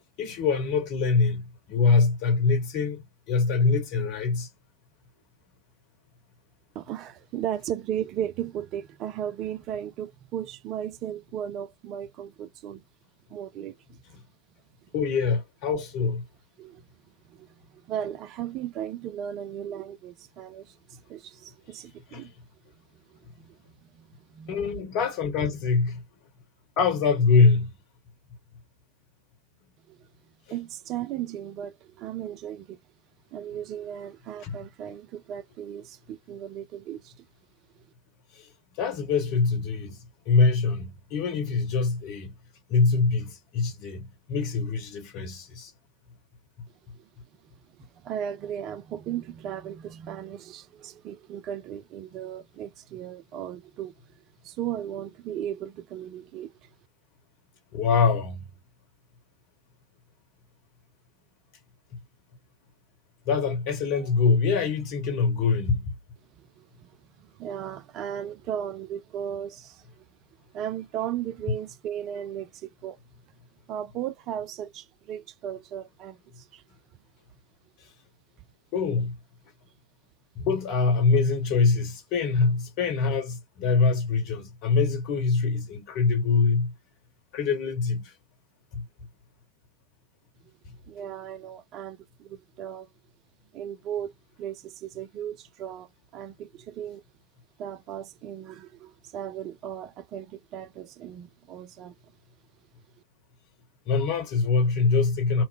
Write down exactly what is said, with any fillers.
If you are not learning, you are stagnating. You are stagnating, right? That's a great way to put it. I have been trying to push myself one of my comfort zone more lately. Oh yeah. How so? Well, I have been trying to learn a new language, Spanish spe- specifically. Mm, that's fantastic. How's that going? It's challenging, but I'm enjoying it. I'm using an app and trying to practice speaking a little each day. That's the best way to do it. Immersion, even if it's just a little bit each day, makes a huge difference. I agree. I'm hoping to travel to Spanish-speaking country in the next year or two, so I want to be able to communicate. Wow, that's an excellent goal. Where are you thinking of going? Yeah, I'm torn because I'm torn between Spain and Mexico. Uh, both have such rich culture and history. Oh, both are amazing choices. Spain, Spain has diverse regions, and Mexico history is incredibly, incredibly deep. Yeah, I know. And the food uh, in both places is a huge draw. I'm picturing tapas in Seville or authentic tattoos in Osaka. My mouth is watering just thinking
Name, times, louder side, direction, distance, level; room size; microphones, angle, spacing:
voice 1, 0.2-4.5 14.9-16.2 22.1-22.2 24.5-26.0 26.8-27.7 34.4-34.6 38.4-38.5 38.8-40.0 40.2-42.3 42.7-45.7 57.7-58.4 63.3-65.9 78.7-79.1 80.4-86.7 87.3-88.1 88.7-88.8 103.9-105.4, left 4 dB, 45° left, 1.3 m, -24 dB
voice 2, 6.7-12.8 13.3-14.0 16.6-16.8 17.3-22.3 23.1-23.6 23.9-24.6 29.9-30.1 30.5-32.8 33.3-37.3 47.0-47.1 47.8-56.7 66.6-70.0 70.5-73.0 73.7-76.6 90.9-92.9 93.5-94.1 94.4-97.0 97.6-102.0, right 10 dB, 35° right, 0.3 m, -36 dB
3.0 x 2.1 x 3.6 m
figure-of-eight pair, 90°, 0 cm